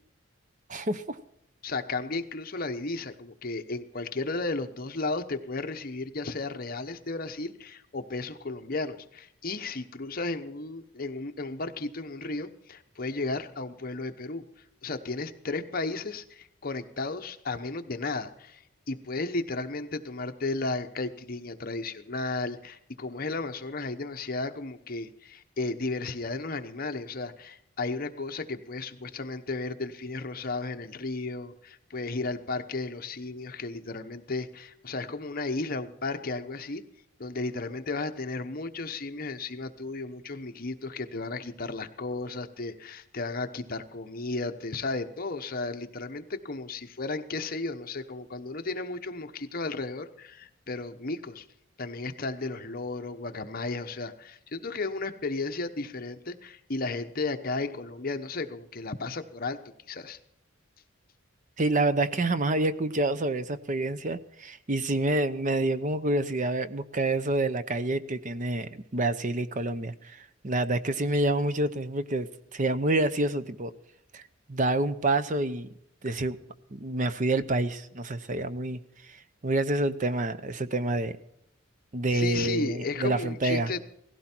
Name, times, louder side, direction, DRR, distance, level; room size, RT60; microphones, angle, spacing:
voice 1, 0.7-1.2 61.6-72.3 72.5-73.7 74.1-74.2 74.5-75.7 76.0-76.4 76.7-81.2 81.9-83.7, right 2 dB, 40° right, 13 dB, 0.7 m, -28 dB
voice 2, 1.6-14.4 14.8-36.8 37.2-51.5 51.8-59.6 59.9-60.2 82.1-83.8, left 3 dB, 45° left, 7 dB, 1.0 m, -34 dB
17.5 x 15.5 x 4.5 m, 0.75 s
head